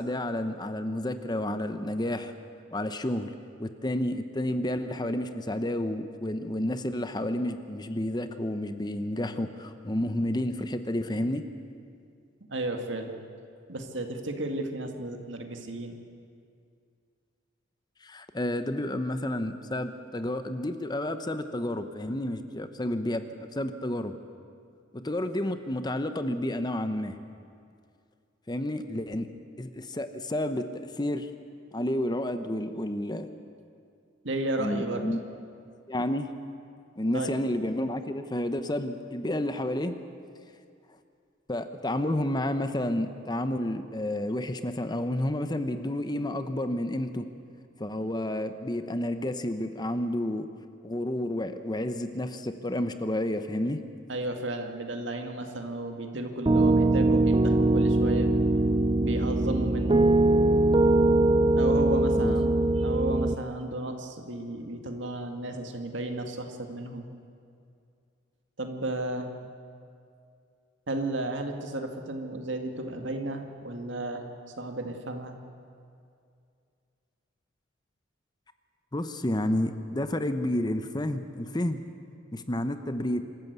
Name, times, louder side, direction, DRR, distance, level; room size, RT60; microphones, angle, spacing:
voice 1, 0.0-2.3 2.7-3.3 3.6-11.4 18.0-24.1 24.9-27.2 28.5-29.3 29.6-31.3 31.7-33.3 34.6-35.2 35.9-36.3 37.0-40.0 41.5-47.2 47.8-50.5 50.8-53.8 62.2-62.4 78.9-81.8 82.3-83.2, left 1 dB, 20° left, 9 dB, 0.8 m, -30 dB
voice 2, 12.5-13.1 13.7-15.9 34.2-35.1 37.1-37.3 54.1-58.3 59.0-60.0 61.6-67.1 68.6-69.3 70.9-74.2 74.6-75.4, right 2 dB, 70° right, 4 dB, 2.1 m, -33 dB
Piano, 56.5-63.3, right 2 dB, 25° right, 0.5 m, -22 dB
26.0 x 13.5 x 8.2 m, 2.4 s
head